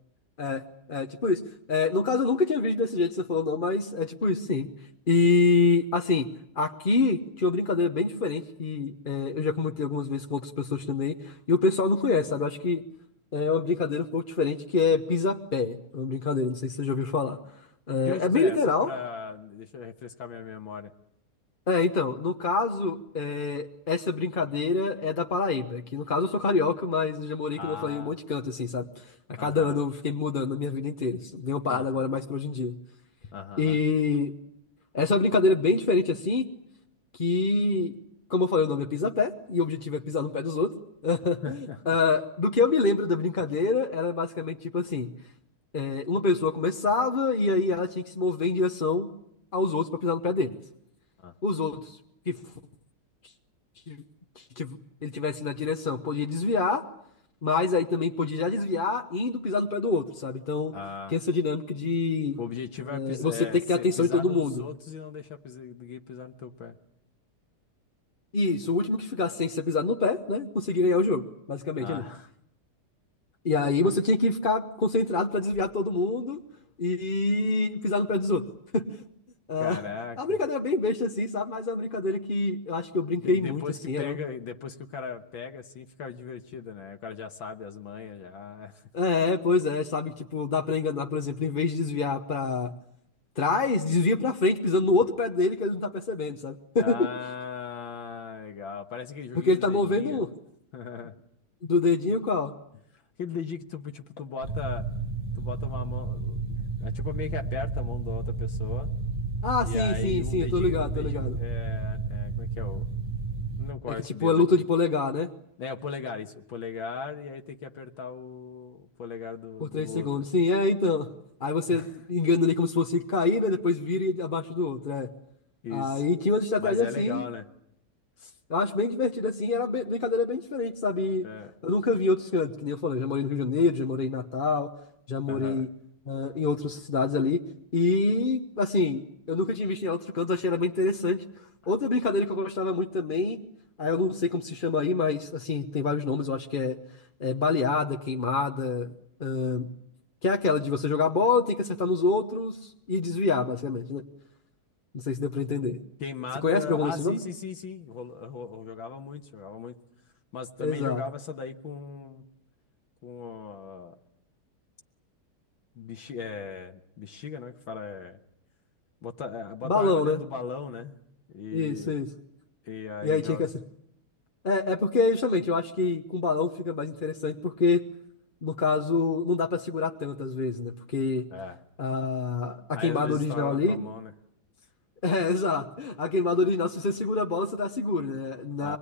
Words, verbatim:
É, é tipo isso. É, no caso, eu nunca tinha visto desse jeito que você falou, não, mas é tipo isso, sim. E, assim, aqui tinha uma brincadeira bem diferente que é, eu já comentei algumas vezes com outras pessoas também, e o pessoal não conhece, sabe? Eu acho que é uma brincadeira um pouco diferente que é pisa-pé. É uma brincadeira, não sei se você já ouviu falar. De É, onde é que bem é essa? literal. Pra... Deixa eu refrescar minha memória. É, então, no caso, é, essa brincadeira é da Paraíba, que no caso eu sou carioca, mas eu já morei, como eu falei, em um monte de Ah, canto, assim, sabe? A cada ano aham, eu fiquei me mudando na minha vida inteira. Dei uma parada agora mais pra hoje em dia. aham. E essa é uma brincadeira bem diferente, assim, que, como eu falei, o nome é pisa-pé, e o objetivo é pisar no pé dos outros. Ah, do que eu me lembro da brincadeira, era basicamente tipo assim, é, uma pessoa começava e aí ela tinha que se mover em direção aos outros para pisar no pé deles. Ah, Os outros que f- que- que ele tivesse na direção podia desviar, mas aí também podia já desviar indo pisar no pé do outro, sabe? Então tem ah. essa dinâmica O de objetivo é, é, pis- você é ter que ter ser- atenção em pisar todo nos mundo. outros e não deixar pis- ninguém pisar no teu pé. Isso, o último que ficasse sem ser pisado no pé, né? Conseguir ganhar o jogo, basicamente ali. Ah, E aí você tinha que ficar concentrado para desviar todo mundo e pisar no pé dos outros. É uma caraca. brincadeira bem besta assim, sabe? Mas é uma brincadeira que eu acho que eu E brinquei muito depois que assim. Era... pega, depois que o cara pega, assim, fica divertido, né? O cara já sabe as manhas, já. É, pois é, sabe que tipo, dá pra enganar, por exemplo, em vez de desviar pra trás, desvia pra frente, pisando no outro pé dele que ele não tá percebendo, sabe? Ah, legal. Parece aquele Porque joguinho ele do tá dedinho. movendo do dedinho qual? Aquele dedinho que tu, tipo, tu bota, tu bota uma mão, é tipo meio que aperta a mão da outra pessoa, Ah, e sim, aí sim, um sim, eu tô dedinho, um ligado, tô dedinho, ligado. é, é, como é que é o, não qual É é que esse tipo, é dedo luta de aqui? polegar, né? É, o polegar, isso, o polegar, e aí tem que apertar o polegar do, Por do três outro. segundos. Sim, é, então. Aí você engana ali como se fosse cair, né? Depois vira e abaixo do outro, é. Isso. Aí tinha uma Mas estratégia é legal, assim, né? eu acho bem divertido assim, era bem- brincadeira bem diferente, sabe? E É. eu nunca vi em outros cantos, que nem eu falei, já morei no Rio de Janeiro, já morei em Natal, já morei Aham. ah, em outras cidades ali. E, assim, eu nunca tinha visto em outros cantos, achei era bem interessante. Outra brincadeira que eu gostava muito também, aí eu não sei como se chama aí, mas, assim, tem vários nomes, eu acho que é, é baleada, queimada, ah, que é aquela de você jogar a bola, tem que acertar nos outros e desviar, basicamente, né? Não sei se deu pra entender. Você conhece por Queimada. algum Ah, desses sim, nomes? sim, sim, sim. Rolo- ro- Jogava muito, jogava muito. Mas também jogava Exato. essa daí com, com a bexi- é, bexiga, né? Que fala. É, bota, é, bota água Balão, dentro do né? balão, né? Isso, E, isso. e E aí aí tinha que joga. ser. É, é porque, justamente, eu acho que com balão fica mais interessante, porque, no caso, não dá pra segurar tantas vezes, né? Porque É. a, a Aí às queimada vezes original estoura na tua ali. mão, né? É, exato. A queimada original, se você segura a bola, você tá seguro, né? Na,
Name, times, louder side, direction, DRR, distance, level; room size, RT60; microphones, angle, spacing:
voice 1, 0.9-1.4 1.7-4.7 5.1-6.3 6.5-12.8 13.3-17.4 17.9-18.9 21.7-32.7 33.6-34.3 34.9-36.4 37.2-37.9 38.3-40.7 41.0-45.1 45.7-49.1 49.5-50.5 51.4-52.0 52.3-52.4 53.9-54.0 54.4-56.8 57.4-60.7 61.1-62.4 62.9-64.6 68.3-71.2 71.5-72.0 73.4-76.4 76.8-78.5 78.7-78.9 79.5-79.8 80.2-83.6 83.9-84.2 88.9-92.7 93.4-97.1 99.3-100.3 101.6-102.5 109.4-111.4 113.9-115.3 119.6-121.1 121.4-125.1 125.7-127.3 128.5-131.2 131.6-134.7 135.1-135.7 136.1-137.4 137.7-141.2 141.7-143.4 143.8-146.8 147.2-148.9 149.2-149.7 150.2-154.0 154.9-155.8 156.4-157.2 160.6-161.0 169.6-170.2 171.5-172.1 173.0-173.5 174.4-177.8 178.4-181.3 181.8-183.8 185.0-188.8, left 3 dB, 35° left, 5 dB, 0.8 m, -26 dB
voice 2, 17.9-20.9 27.5-28.2 29.4-29.8 31.7-32.2 33.3-33.8 41.4-42.0 51.2-51.3 60.7-61.2 62.4-66.8 71.8-72.3 73.6-74.0 79.6-80.2 83.2-88.8 96.8-100.2 100.7-101.2 103.2-104.8 105.4-108.9 109.6-112.9 113.6-114.6 115.6-120.2 121.7-121.9 125.6-126.0 126.6-127.4 128.2-128.3 131.2-131.5 135.3-135.6 141.6-141.7 156.0-159.8 160.3-162.2 163.0-163.9 165.8-168.2 169.0-171.0 171.3-172.0 172.6-173.5 181.3-181.6 182.8-184.1 188.6-188.8, left 6 dB, 65° left, 6 dB, 2.0 m, -38 dB
sound 1, 104.4-113.7, right 3 dB, 40° right, 1.5 m, -31 dB
25.0 x 20.5 x 9.9 m, 0.74 s
omnidirectional pair, 2.4 m